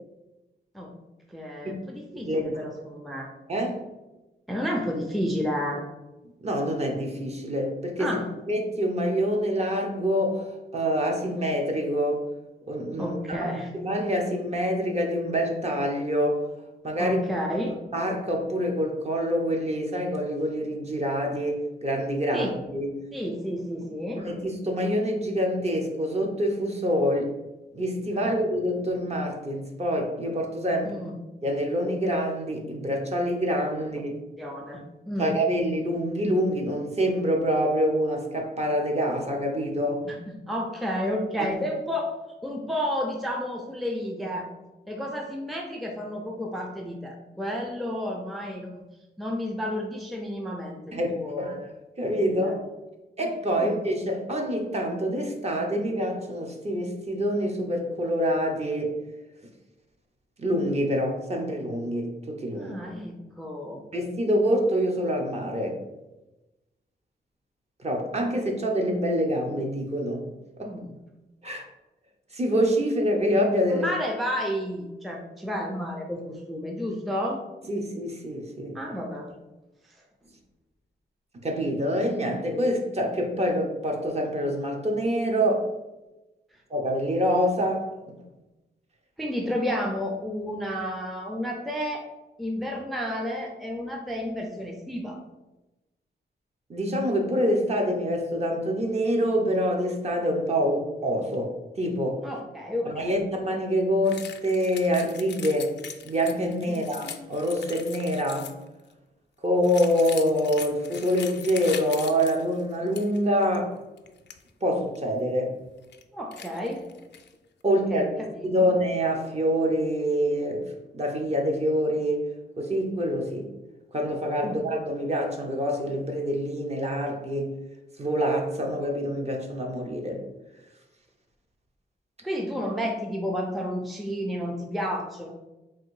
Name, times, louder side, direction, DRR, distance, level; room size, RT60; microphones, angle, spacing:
voice 1, 1.3-3.3 4.5-5.8 8.0-8.3 13.0-13.7 17.0-17.8 22.3-22.5 23.1-24.3 28.2-28.4 30.8-31.1 34.4-35.3 40.1-42.1 42.4-44.5 44.9-48.8 49.2-51.6 52.2-52.6 53.6-53.7 62.6-63.8 70.6-70.9 73.7-77.4 78.7-79.3 79.8-80.0 86.5-86.6 89.2-92.1 92.4-95.2 102.2-103.2 106.7-106.9 116.1-116.8 117.9-118.7 124.4-124.6 132.2-135.3, equal, ahead, 1 dB, 0.4 m, -31 dB
voice 2, 2.1-2.6 3.5-3.8 6.4-8.2 8.5-12.2 12.7-13.5 13.7-16.4 16.8-17.2 17.9-22.9 24.2-27.3 27.7-31.0 31.4-34.1 35.2-40.1 41.4-41.5 50.9-51.6 52.0-52.6 53.2-58.9 60.4-62.8 63.9-65.8 67.8-70.3 70.6-70.7 71.4-71.7 72.3-73.9 77.7-78.8 81.3-85.7 86.7-87.9 96.7-102.2 102.8-105.7 106.0-108.5 109.4-113.7 114.6-115.5 117.6-118.1 118.4-122.2 122.6-123.5 123.9-127.5 128.0-130.2, equal, 35° right, 1 dB, 0.8 m, -26 dB
sound 1, 104.0-108.7 109.6-113.2 113.4-113.6 114.0-114.4 114.9-115.0 115.6-116.0 116.3-117.3, left 7 dB, 75° left, 0.4 m, -41 dB
3.7 x 2.6 x 4.6 m, 1.0 s
wide cardioid pair, 120°, 18 cm